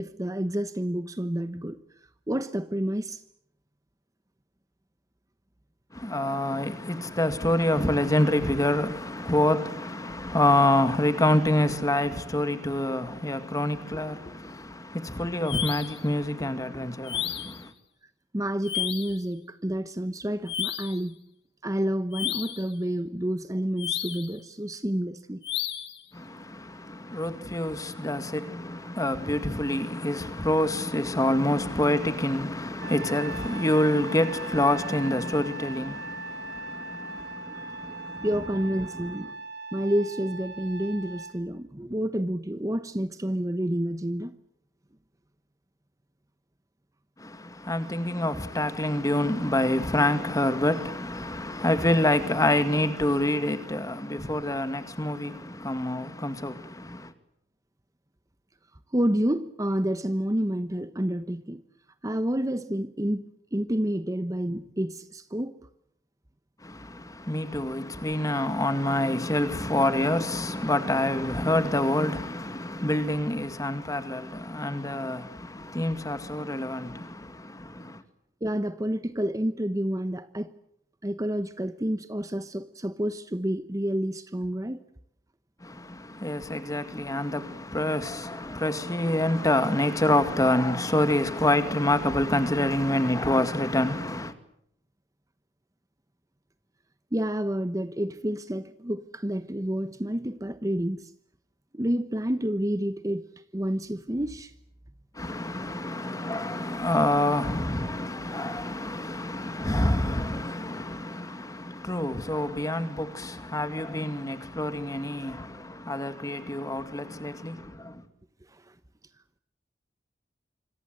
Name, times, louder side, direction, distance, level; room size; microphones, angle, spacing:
voice 1, 0.0-1.8 2.3-3.2 18.3-21.2 21.6-25.4 38.2-39.3 39.7-44.4 58.9-61.6 62.0-65.6 78.4-80.5 81.0-84.8 97.1-101.1 101.7-104.5 118.5-118.7, equal, 20° right, 1.0 m, -29 dB
voice 2, 5.9-17.7 26.1-38.3 47.2-57.1 66.6-78.0 85.6-94.3 105.1-118.0, left 1 dB, 20° left, 2.2 m, -27 dB
sound 1, 15.5-16.0 17.1-17.6 18.6-19.2 20.5-21.0 22.1-22.7 23.8-24.4 25.4-26.0, left 11 dB, 65° left, 3.0 m, -32 dB
Trumpet, 32.8-41.4, right 2 dB, 80° right, 5.8 m, -39 dB
26.5 x 26.5 x 7.7 m
head